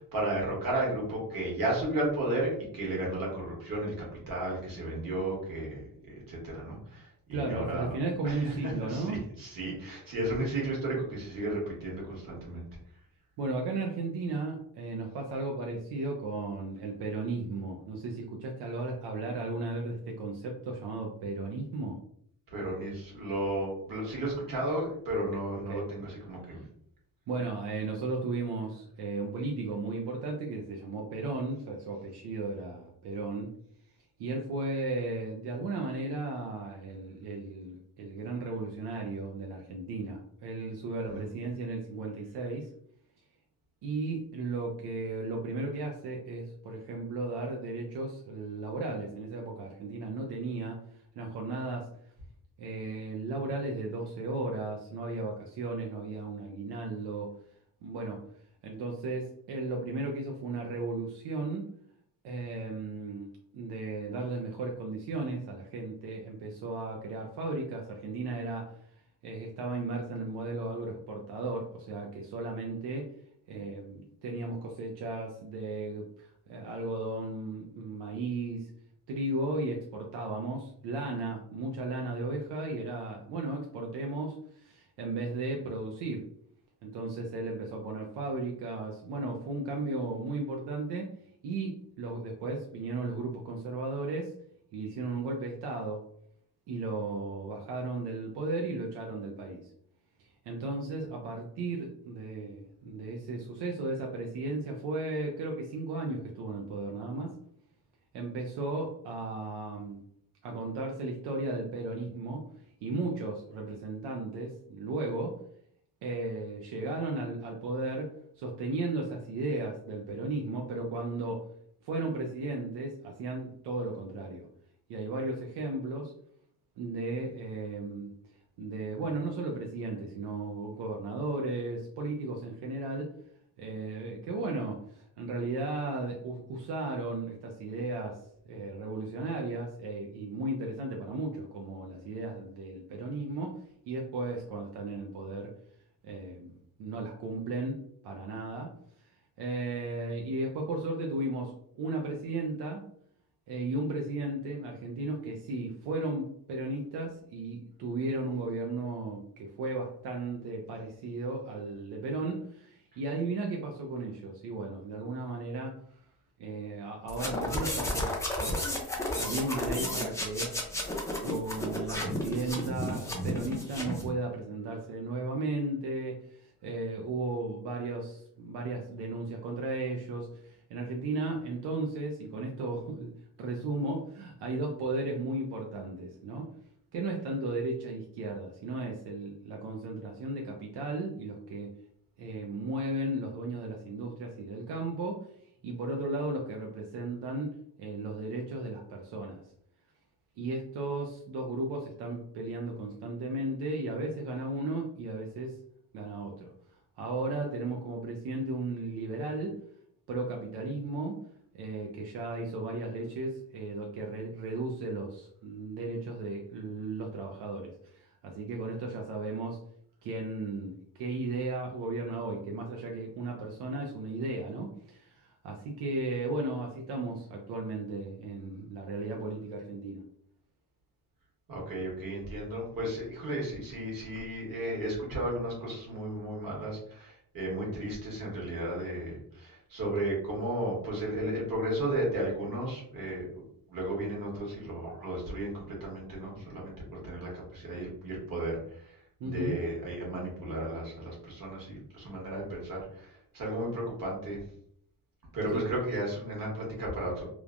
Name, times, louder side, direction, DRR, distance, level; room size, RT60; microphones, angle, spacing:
voice 1, 0.0-3.9 4.3-7.9 8.2-12.7 22.5-26.6 41.1-41.3 231.5-243.2 243.7-254.4 255.3-257.2, right 1 dB, 55° right, -3 dB, 1.4 m, -34 dB
voice 2, 7.3-9.2 13.4-22.0 25.6-25.8 27.3-33.5 34.2-42.7 43.8-50.8 51.2-51.9 52.6-57.3 57.8-58.2 58.6-61.7 62.2-68.8 69.2-73.1 73.5-78.7 79.1-86.2 86.8-91.1 91.4-94.3 94.7-96.0 96.7-99.7 100.5-107.4 108.1-110.0 110.4-112.5 112.8-115.4 116.0-121.5 121.8-124.5 124.9-126.1 126.8-128.1 128.6-133.1 133.6-138.2 138.5-143.6 143.9-145.5 146.0-146.5 146.8-148.7 149.4-152.8 153.5-165.8 166.4-168.8 169.1-170.6 171.1-183.1 183.4-186.5 186.9-191.7 192.2-195.3 195.6-199.4 200.4-205.6 205.9-206.5 207.0-209.6 210.1-211.2 211.5-219.6 220.0-230.0 249.2-249.6 255.5-255.6, right 2 dB, 90° right, 1 dB, 0.5 m, -35 dB
sound 1, 167.1-174.1, left 1 dB, 10° left, 0.5 m, -33 dB
3.1 x 2.1 x 2.4 m, 0.65 s
cardioid pair, 130°, 40 cm